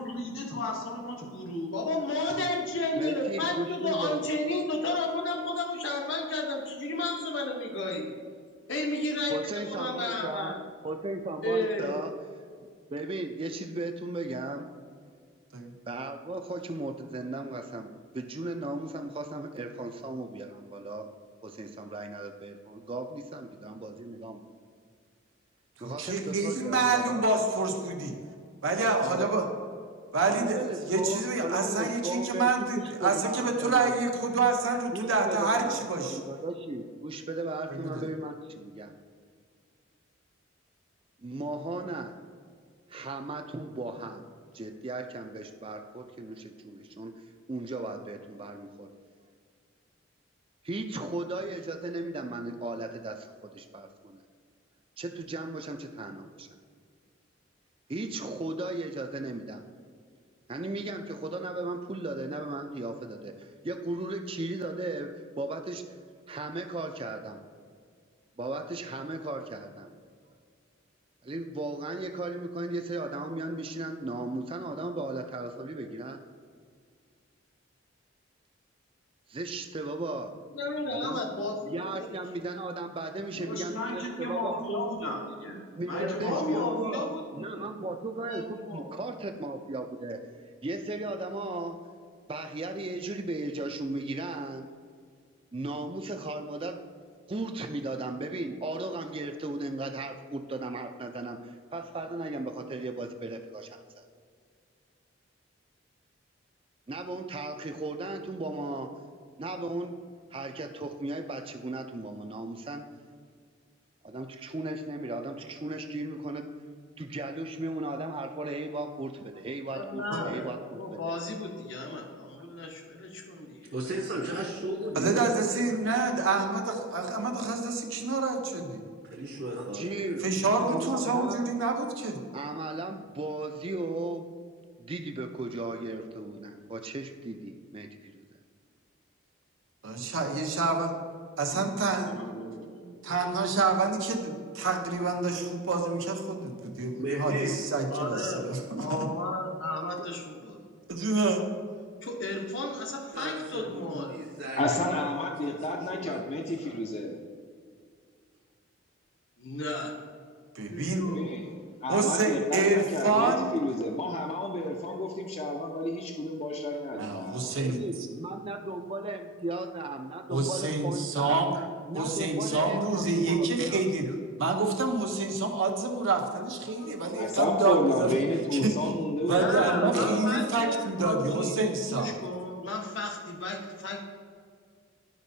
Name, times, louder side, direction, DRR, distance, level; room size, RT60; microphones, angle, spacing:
voice 1, 0.0-1.7 83.3-86.8 141.5-143.2, left 1 dB, 90° left, -2 dB, 1.5 m, -36 dB
voice 2, 1.7-8.1 8.7-10.6 11.4-12.0 80.5-82.1 85.9-87.2 87.5-87.6 88.3-88.8 119.7-123.7 147.9-150.6 152.0-154.2 159.4-159.9 160.7-161.3 179.3-184.1, left 2 dB, 70° left, 3 dB, 0.9 m, -33 dB
voice 3, 2.9-4.3 9.3-10.6 10.8-12.1 12.9-14.7 15.9-21.1 21.4-24.4 25.8-27.2 29.0-29.3 30.3-33.9 34.9-38.9 41.2-42.2 42.9-44.3 44.5-47.2 47.5-48.9 50.6-54.2 55.0-56.5 57.9-59.6 60.5-66.0 66.3-67.4 68.4-69.9 71.2-76.2 79.3-80.4 80.9-81.2 81.7-84.6 85.7-87.1 87.3-90.2 90.6-91.8 92.3-94.7 95.5-96.8 97.3-104.0 106.9-108.9 109.4-110.0 110.3-112.9 114.0-116.5 117.0-121.1 129.6-130.2 130.6-131.5 132.3-134.2 134.8-138.2 167.6-171.4 171.9-173.8, right 2 dB, 25° right, 6 dB, 0.4 m, -36 dB
voice 4, 25.8-28.1 28.6-29.5 30.1-36.2 37.7-38.1 120.1-120.2 125.0-128.8 130.2-132.2 139.8-140.9 141.4-142.1 143.0-149.1 150.9-151.4 160.5-161.1 161.9-163.6 166.9-167.8 170.3-171.6 172.0-174.1 174.4-178.1 178.5-178.8 179.3-182.1, right 3 dB, 85° right, 3 dB, 0.9 m, -27 dB
voice 5, 123.7-125.3 129.0-130.6 147.0-147.6 153.1-156.2 156.6-156.8, right 1 dB, 55° right, -3 dB, 0.8 m, -36 dB
voice 6, 154.6-157.2 161.0-161.5 161.8-167.6 176.8-180.5, left 1 dB, 30° left, 2 dB, 0.5 m, -31 dB
11.5 x 5.2 x 2.7 m, 2.1 s
head